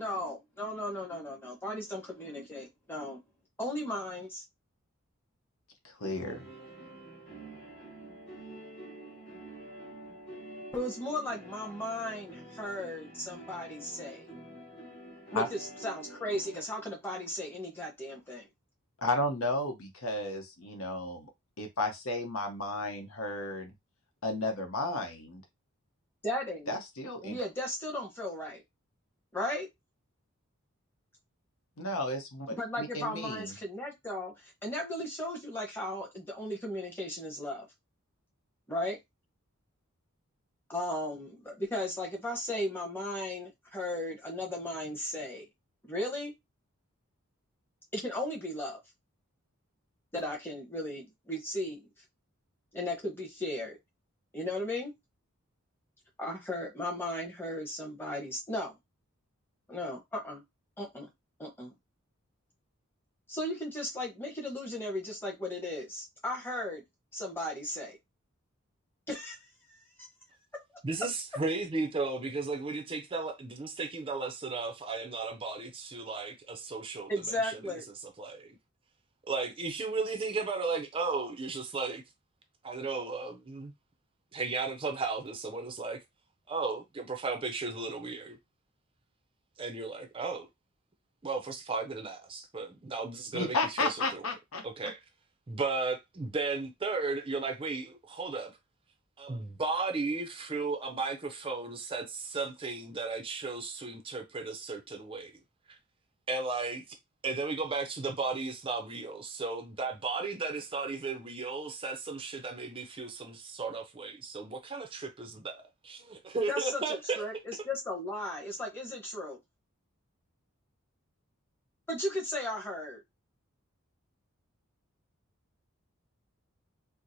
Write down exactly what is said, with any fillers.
No, no, no, no, no, no, no. Bodies don't communicate. No. Only minds. Clear. It was more like my mind heard somebody say. But I, this sounds crazy because how can a body say any goddamn thing? I don't know, because, you know, if I say my mind heard another mind, that ain't that's still in, yeah, that still don't feel right, right? No, it's but like if our me. minds connect though, and that really shows you like how the only communication is love, right? Um, because like if I say my mind heard another mind say, really, it can only be love that I can really receive, and that could be shared. You know what I mean? I heard my mind heard somebody's no, no, uh, uh-uh, uh, uh, uh, uh. So you can just like make it illusionary, just like what it is. I heard somebody say. This is crazy though, because like when you take that, this is taking the lesson of I am not a body to like a social exactly. dimension in the sense of like, like if you really think about it, like oh, you're just like I don't know, um, hanging out in Clubhouse and someone is like, oh, your profile picture is a little weird, and you're like, oh, well, first of all, I didn't ask, but now this is gonna make me feel something weird. Okay, but then third, you're like, wait, hold up. A body through a microphone said something that I chose to interpret a certain way. And like, and then we go back to the body is not real. So that body that is not even real said some shit that made me feel some sort of way. So what kind of trip is that? That's such a trick. It's just a lie. It's like, is it true? But you could say I heard.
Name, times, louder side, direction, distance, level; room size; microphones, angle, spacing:
voice 1, 0.0-3.2 3.6-4.4 10.7-14.2 15.3-18.5 26.2-26.7 27.2-28.6 29.3-29.7 32.5-37.7 38.7-39.0 40.7-45.4 45.8-46.3 47.9-48.8 50.1-51.9 52.7-53.8 54.3-54.9 56.2-58.7 59.7-60.4 60.8-61.1 61.4-61.7 63.3-66.8 67.1-68.0 69.1-69.4 69.7-69.8 70.5-70.6 77.1-77.9 116.5-119.4 121.9-123.0, left 1 dB, 10° left, 0.9 m, -36 dB
voice 2, 5.8-6.4 15.3-15.5 19.0-21.3 21.6-23.7 24.2-25.4 26.7-27.4 31.8-33.5 93.3-94.9, left 2 dB, 80° left, 0.9 m, -33 dB
sound 1, 6.0-16.6, right 1 dB, 55° left, 2.1 m, -48 dB
voice 3, 70.8-77.6 78.0-78.6 79.3-82.0 82.6-83.7 84.3-86.0 86.5-88.4 89.6-90.5 91.2-94.3 94.6-95.0 95.5-98.5 99.2-105.3 105.7-105.8 106.3-107.0 107.2-117.2, right 3 dB, 25° right, 0.4 m, -35 dB
4.5 x 2.0 x 2.6 m
head